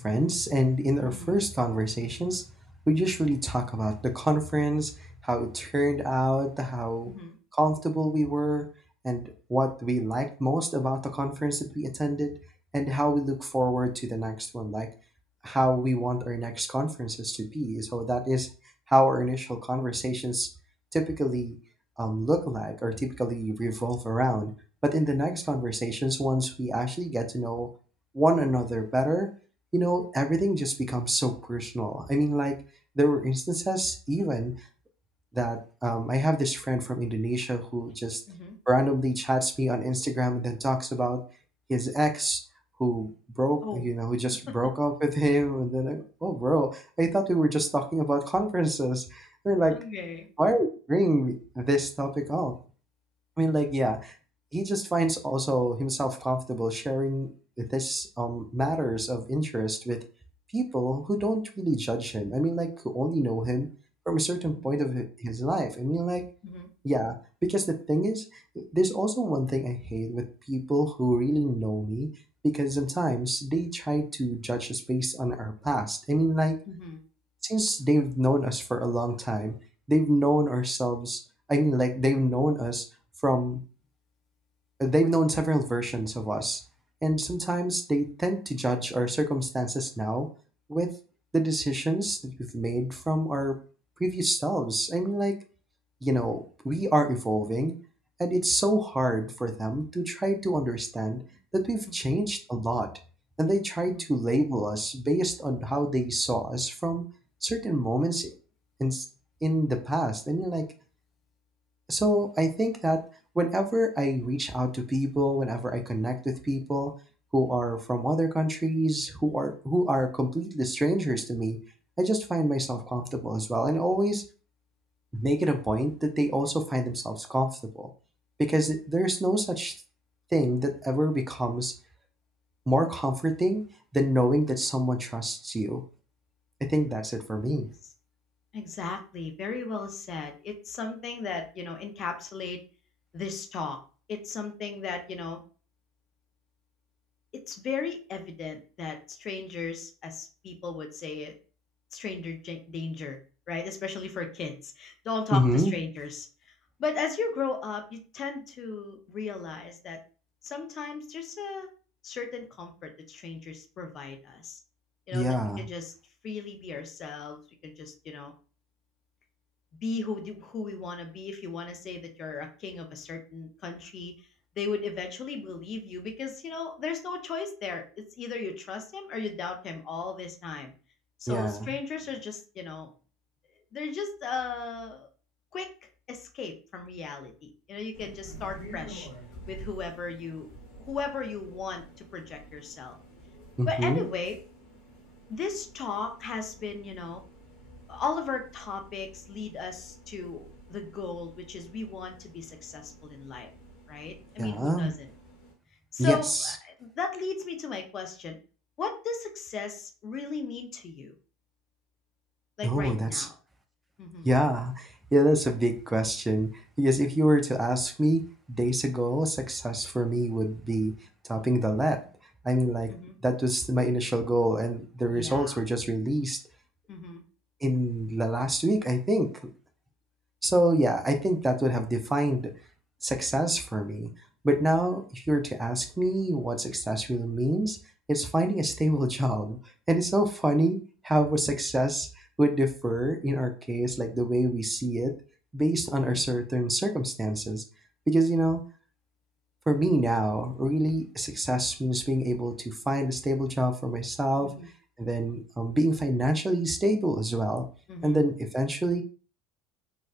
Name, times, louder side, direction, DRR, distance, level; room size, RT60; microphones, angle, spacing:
voice 1, 0.0-2.4 2.9-4.9 5.2-7.1 7.5-8.6 9.0-12.3 12.7-14.9 15.4-18.5 18.9-20.5 20.9-21.6 22.0-24.5 24.8-27.7 28.1-29.3 29.7-32.5 33.0-34.5 35.3-38.2 38.7-41.2 41.7-42.4 42.8-49.8 50.4-52.5 53.4-54.1 54.5-57.3 57.6-60.0 60.5-63.7 64.1-66.2 66.8-67.2 67.4-72.1 72.4-76.6 77.4-79.5 79.9-81.2 81.5-82.8 83.2-83.6 84.8-86.6 87.0-90.3 90.7-90.9 91.3-93.6 94.0-95.4 96.0-97.7 98.2-101.2 101.5-102.9 103.4-107.1 107.4-108.3 108.8-109.1 109.4-110.7 111.9-113.0 113.3-116.9 117.3-121.6 122.0-124.2 125.1-127.9 128.4-129.7 130.3-131.7 132.7-133.6 133.9-135.8 136.7-137.7 155.3-155.7 165.1-165.6 181.3-181.7 193.6-194.0 204.4-204.9 206.0-206.5 212.6-213.3 214.2-216.5 216.8-218.2 218.5-220.9 221.3-222.0 222.4-222.9 223.2-226.4 227.6-229.3 230.4-232.5 233.0-234.1 234.4-237.8 238.1-239.6 239.9-240.8 241.0-242.1 242.4-245.1 245.5-247.6 248.1-248.6 249.7-254.5 255.0-257.7 258.0-259.0, right 1 dB, 15° right, 6 dB, 0.6 m, -27 dB
voice 2, 1.0-1.3 7.1-7.4 38.3-38.6 43.6-43.8 49.7-50.3 64.5-64.8 66.4-66.7 76.7-77.0 103.9-104.0 138.5-142.6 143.1-143.8 144.1-145.4 147.3-151.3 151.9-153.2 153.5-156.5 156.8-160.0 160.4-161.7 162.0-164.6 165.1-165.9 166.2-168.3 169.8-174.3 174.6-180.7 181.2-182.9 183.7-185.1 185.5-185.7 186.1-189.1 189.5-190.5 190.9-193.0 193.7-194.4 195.3-197.2 197.9-203.5 203.9-205.1 205.9-208.4 208.8-211.1 212.6-213.4 214.0-214.3 222.9-223.2 225.1-225.6 226.9-227.2 246.0-246.2 254.4-254.7 257.9-258.2, left 4 dB, 40° left, 5 dB, 0.6 m, -36 dB
sound 1, 187.9-205.5, right 1 dB, 65° left, 1.2 m, -49 dB
4.1 x 2.4 x 2.4 m, 0.38 s
figure-of-eight pair, 70°, 0 cm